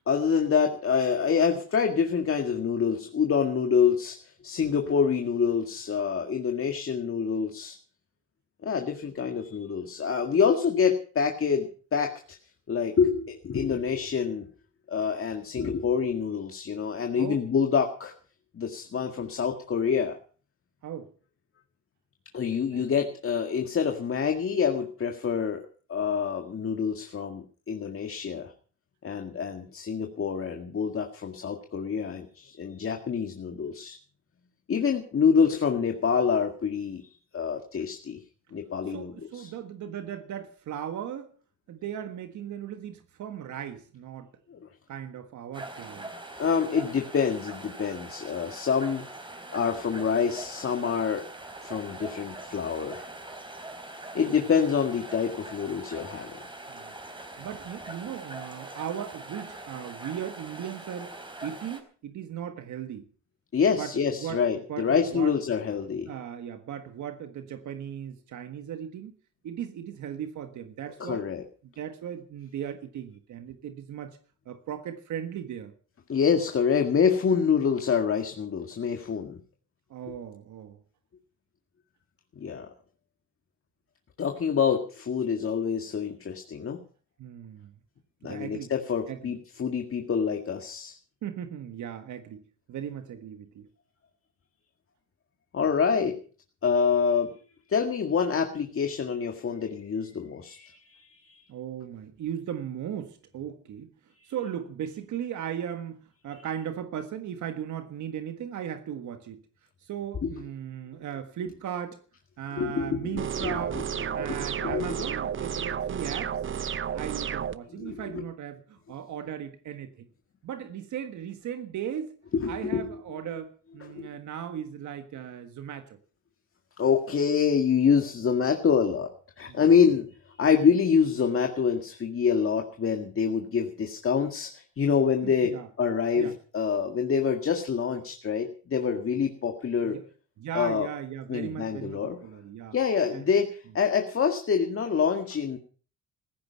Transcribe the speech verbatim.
Other than that, I, I I've tried different kinds of noodles: udon noodles, Singaporean noodles, uh, Indonesian noodles. Yeah, different kind of noodles. Uh, we also get packet packed like I- Indonesian uh, and Singaporean noodles, you know, and Oh, even bulldog, this one from South Korea. oh, So you you get uh, instead of Maggie, I would prefer uh, noodles from Indonesia and and Singapore, and bulldog from South Korea, and, and Japanese noodles. Even noodles from Nepal are pretty uh, tasty. Nepali so so noodles. the, the, the that that flour they are making the noodles. It's from rice, not kind of our flour. Um, it depends. It depends. Uh, some are from rice. Some are from different flour. It depends on the type of noodles you're having. Yeah. But you, you know, uh, our which uh, we are Indians are eating, it is not healthy. Yes, But yes, what right. The what rice what noodles are healthy. uh, yeah, but what the Japanese, Chinese are eating, it is it is healthy for them. That's what Correct. that's why they are eating it, and it, it is much uh, pocket friendly there. Yes, correct. Mayfun noodles are rice noodles. Mayfun. Oh, oh, Yeah. Talking about food is always so interesting, no? hmm. I Yeah, mean, agree, except for agree. pe- foodie people like us. Yeah, agree. Very much agree with you. All right. Uh, tell me one application on your phone that you use the most. Oh my, use the most. Okay. So look, basically, I am a kind of a person. If I do not need anything, I have to watch it. So mm, uh, Flipkart, uh, Mintra, and Amazon. These are the three apps I use for watching. If I do not have uh, order it anything, but recent recent days I have order mm, uh, now is like uh, Zomato. Okay, you use Zomato a lot. I Yes. mean, I really use Zomato and Swiggy a lot when they would give discounts. You know, when Mm, they yeah. Yeah. arrived, uh, when they were just launched, right? They were really popular Yeah, yeah, uh, yeah, yeah. Very in much, very much Bangalore. popular. Yeah, Yeah, yeah. and They at, at first they did not launch in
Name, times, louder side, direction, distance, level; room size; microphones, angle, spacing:
voice 1, 0.1-7.8 8.6-12.4 12.7-14.5 14.9-18.1 18.5-20.2 22.3-28.5 29.0-34.0 34.7-37.0 37.3-38.2 38.5-39.5 44.5-44.6 46.4-49.0 49.5-51.2 51.6-53.1 54.1-56.3 63.5-66.1 71.0-71.4 76.1-79.4 80.1-80.2 82.4-82.7 84.2-86.8 88.2-91.0 95.5-96.2 96.6-97.4 97.7-101.4 104.2-104.3 110.2-110.3 112.6-113.1 113.4-113.6 114.6-115.1 117.8-118.2 122.3-122.9 123.9-124.1 126.8-140.0 140.5-140.9 141.3-142.2 142.7-145.6, left 6 dB, 45° left, 2.0 m, -26 dB
voice 2, 38.9-41.3 41.7-44.3 44.9-46.1 54.2-54.5 56.7-57.0 57.4-63.0 63.8-63.9 64.2-65.3 66.1-69.1 69.4-71.3 71.6-74.2 74.4-75.7 79.9-80.8 87.2-87.7 88.2-88.7 89.1-89.4 91.2-92.4 92.7-93.7 101.5-103.9 104.2-109.4 109.8-112.0 112.4-113.8 114.1-116.4 116.9-120.1 120.4-122.2 122.5-126.0 129.5-129.6 135.2-135.7 136.1-136.4 138.8-139.0 139.8-140.0 140.4-142.8 143.1-143.2, right 9 dB, 70° right, 1.6 m, -37 dB
sound 1, 45.5-61.8, right 2 dB, 15° right, 4.2 m, -42 dB
sound 2, 113.2-117.6, right 8 dB, 40° right, 0.8 m, -32 dB
16.0 x 14.5 x 5.7 m
cardioid pair, 90°, 30 cm